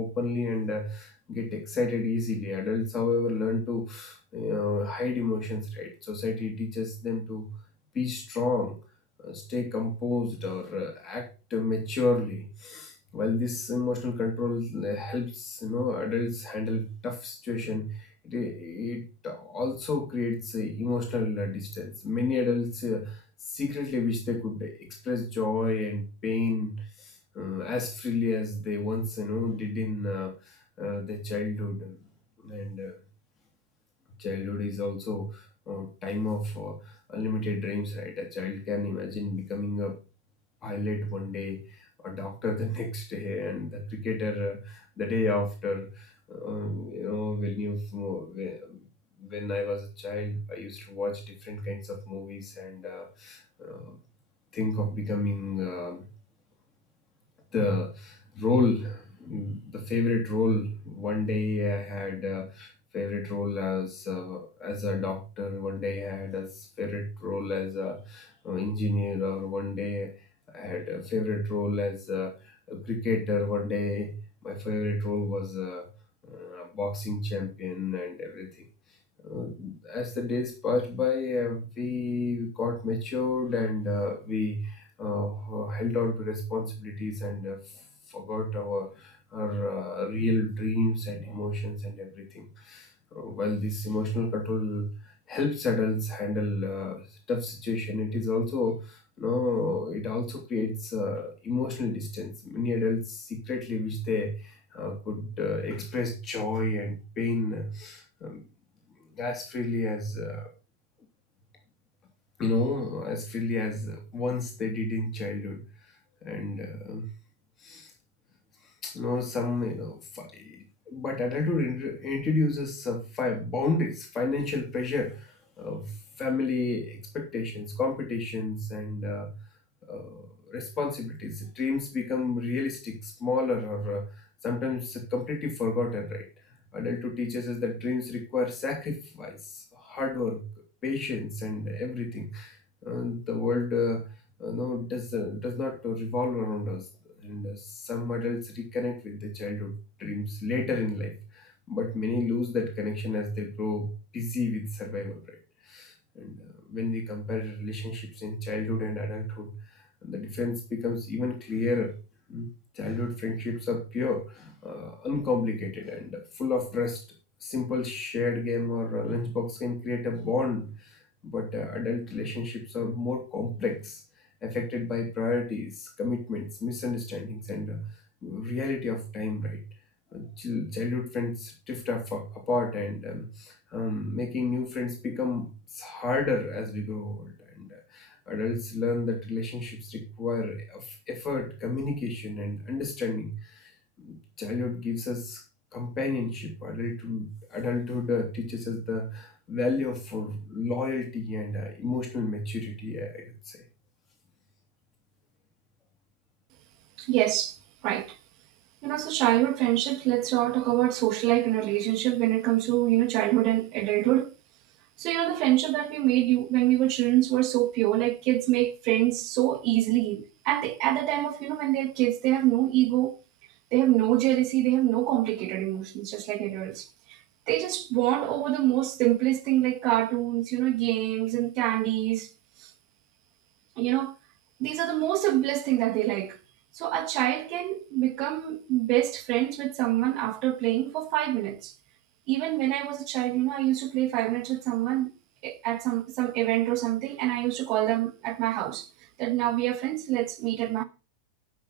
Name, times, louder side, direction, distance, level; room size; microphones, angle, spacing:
voice 1, 0.0-7.5 7.9-8.8 9.2-32.0 32.4-33.0 34.2-40.0 40.6-48.8 49.2-54.0 54.5-56.1 57.5-75.9 76.2-108.4 109.0-110.5 112.4-115.7 116.2-117.1 117.6-117.9 118.6-129.4 129.8-140.5 140.8-144.1 144.4-146.9 147.2-155.4 155.6-162.0 162.3-162.5 162.7-167.0 167.4-174.0 174.4-179.6 180.1-195.4 195.7-203.6, left 3 dB, 25° left, 2.7 m, -31 dB
voice 2, 207.0-207.6 207.8-208.2 208.8-214.3 215.0-223.2 223.7-227.2 227.5-232.3 232.6-232.7 233.8-234.1 234.6-236.4 236.7-241.7 242.3-245.1 245.4-248.9 249.2-250.8, right 15 dB, 40° right, 1.2 m, -25 dB
11.0 x 6.0 x 5.8 m
figure-of-eight pair, 90°, 0 cm